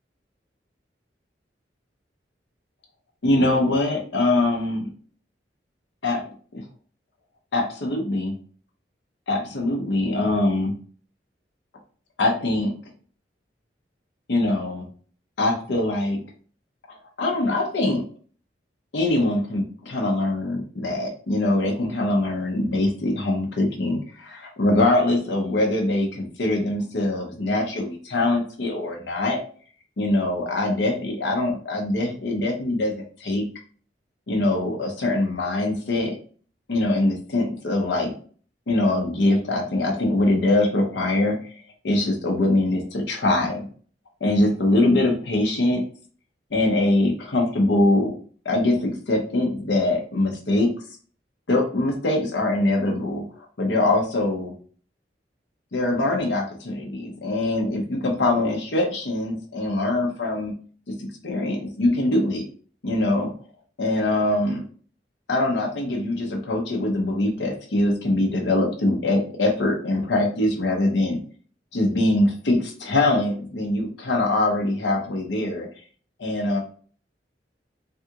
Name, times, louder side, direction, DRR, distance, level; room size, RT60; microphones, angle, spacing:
voice 1, 3.2-4.9 6.0-6.2 6.5-6.6 7.5-8.3 9.3-10.7 12.2-12.7 14.3-14.8 15.4-16.2 16.9-18.0 18.9-29.4 30.0-33.4 34.3-36.2 36.7-38.1 38.7-43.7 44.2-45.8 46.5-48.1 48.4-50.7 51.5-54.5 55.7-60.5 61.0-62.4 62.8-63.3 63.8-64.6 65.3-71.2 71.7-75.7 76.2-76.6, left 2 dB, 85° left, 0 dB, 0.7 m, -23 dB
3.4 x 2.4 x 2.8 m, 0.43 s
head